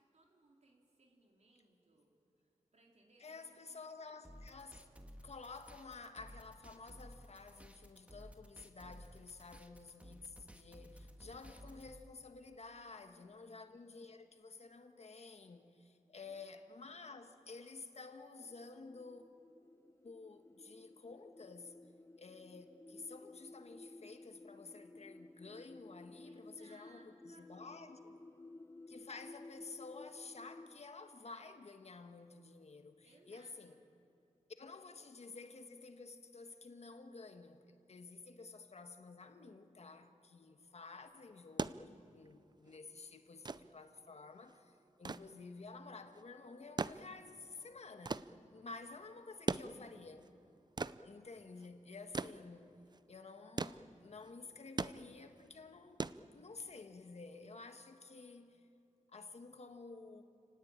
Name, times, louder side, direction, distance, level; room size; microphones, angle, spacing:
voice 1, 0.0-2.1 2.4-3.8 12.7-13.3 16.2-16.6 26.2-28.2 33.0-33.8, right 2 dB, 60° right, 4.1 m, -67 dB
voice 2, 3.2-4.9 5.2-19.2 20.0-21.7 22.2-28.1 28.9-33.8 34.6-50.3 51.0-52.8 53.1-56.0 56.3-58.7 59.1-60.2, left 4 dB, 55° left, 1.6 m, -52 dB
sound 1, 4.2-11.9, equal, 10° right, 1.7 m, -55 dB
sound 2, 18.4-30.8, left 2 dB, 20° left, 0.6 m, -56 dB
sound 3, 41.3-56.9 58.1-58.2, right 4 dB, 35° right, 0.5 m, -43 dB
30.0 x 18.5 x 8.9 m
wide cardioid pair, 125°, 13 cm